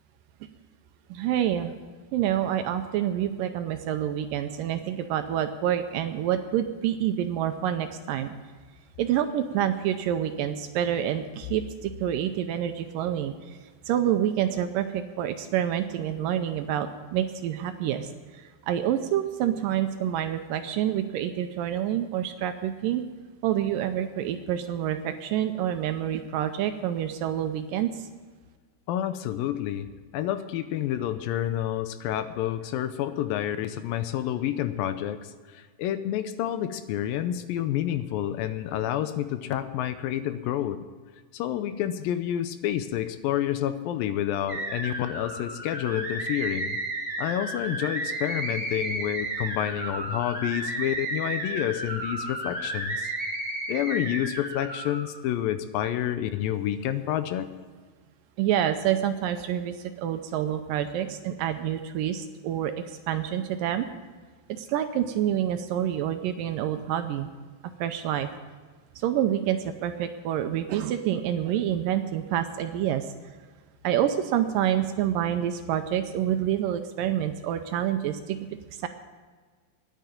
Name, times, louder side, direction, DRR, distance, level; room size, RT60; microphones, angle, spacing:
voice 1, 1.1-1.7 2.1-8.3 9.0-13.6 13.9-23.0 23.4-28.1 58.4-62.7 63.1-63.9 64.5-67.3 67.8-68.3 69.0-73.1 73.8-78.4 78.8-78.9, right 10 dB, 80° right, 8 dB, 2.1 m, -27 dB
voice 2, 28.9-29.9 30.1-40.8 41.3-46.8 47.2-53.1 53.7-57.5, left 11 dB, 80° left, 11 dB, 2.3 m, -29 dB
sound 1, 44.5-55.2, right 1 dB, 5° left, 2.6 m, -33 dB
10.5 x 9.3 x 9.9 m, 1.5 s
omnidirectional pair, 4.3 m